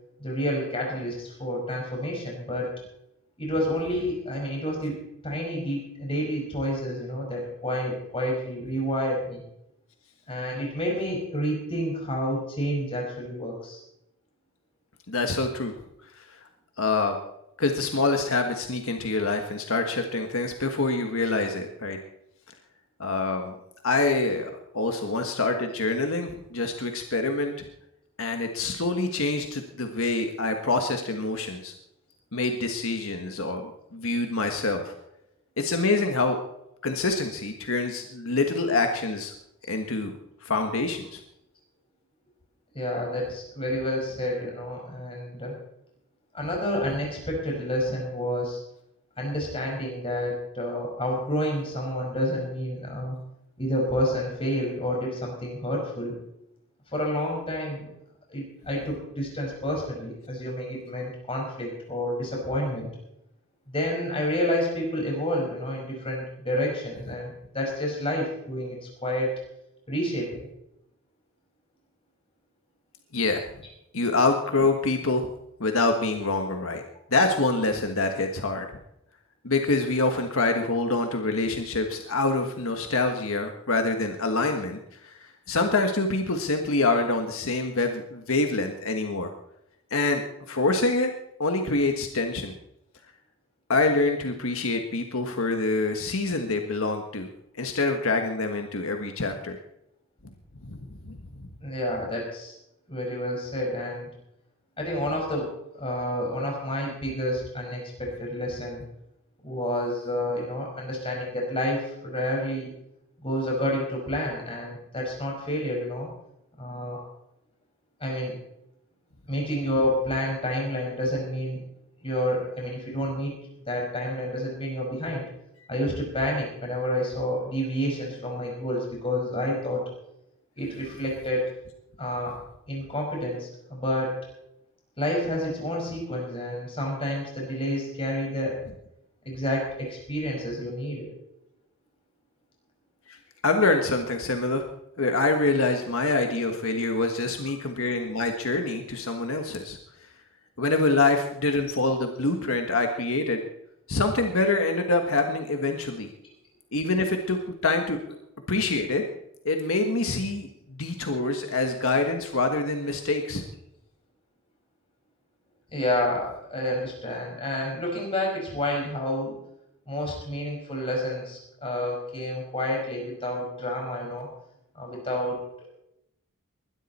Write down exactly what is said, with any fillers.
the real catalyst for transformation. But it was only, I mean, it was the tiny de- daily choices, you know, that quiet, quietly rewired me. And it made me rethink how change actually works. That's so true. Because the smallest habits sneak into your life and start shifting things before you realize it, right? Um, I also once started journaling just to experiment, and it slowly changed the way I processed emotions, made decisions, or viewed myself. It's amazing how consistency turns little actions into foundations. Yeah, that's very well said, you know. And uh, another unexpected lesson was understanding that uh, outgrowing someone doesn't mean uh, either person failed or did something hurtful. For a long time, it, I took distance personally, assuming it meant conflict or disappointment. Then I realized people evolve, you know, in different directions, and that's just life doing its quiet reshaping. Yeah, you outgrow people without being wrong or right. That's one lesson that hits hard. Because we often try to hold on to relationships out of nostalgia rather than alignment. Sometimes two people simply aren't on the same wav- wavelength anymore. And forcing it only creates tension. I learned to appreciate people for the season they belong to instead of dragging them into every chapter. Yeah, that's very well said. And I think one of the uh, one of my biggest unexpected lesson was uh, you know understanding that life rarely goes according to plan, and that's not failure. You know, uh, I mean, meeting your planned timeline doesn't mean you're. I mean, if you don't meet that timeline, doesn't mean you're behind. I used to panic whenever I saw deviations from my goals because I thought it reflected uh, incompetence, but life has its own sequence, and sometimes the delays carry the exact experiences you need. I've learned something similar, where I realized my idea of failure was just me comparing my journey to someone else's. Whenever life didn't follow the blueprint I created, something better ended up happening eventually. Even if it took time to appreciate it, it made me see detours as guidance rather than mistakes. Yeah, I understand. And looking back, it's wild how most meaningful lessons uh, came quietly without drama, you know, uh, without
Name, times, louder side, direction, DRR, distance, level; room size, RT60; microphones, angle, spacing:
voice 1, 0.2-2.7 3.4-5.0 5.2-9.4 10.3-13.8 42.7-45.6 46.3-48.6 49.2-53.2 53.6-56.1 56.9-57.9 58.3-62.9 63.7-69.4 69.9-70.5 101.6-102.6 102.9-104.1 104.8-108.8 109.4-112.7 113.2-116.1 116.6-117.0 118.0-118.4 119.3-121.6 122.0-123.3 123.7-125.2 125.7-129.9 130.6-131.5 132.0-132.4 132.7-134.2 135.0-138.6 139.3-141.1 165.7-169.4 169.9-174.3 174.7-175.4, left 1 dB, 25° left, 0 dB, 5.5 m, -29 dB
voice 2, 15.1-15.7 16.2-16.4 16.8-17.2 17.6-22.0 23.0-23.5 23.8-27.5 28.2-31.7 32.3-34.9 35.6-36.4 36.8-39.3 39.7-40.2 40.4-41.2 73.1-73.4 73.9-75.3 75.6-76.8 77.1-78.7 79.4-89.3 89.9-90.2 90.5-91.1 91.4-92.5 93.7-97.3 97.6-99.6 100.7-100.8 101.0-101.2 143.1-143.2 143.4-144.6 145.0-149.8 150.6-153.4 153.9-156.1 156.7-158.2 158.5-159.0 159.4-163.4, left 3 dB, 70° left, 5 dB, 1.4 m, -26 dB
20.5 x 12.5 x 4.3 m, 0.80 s
head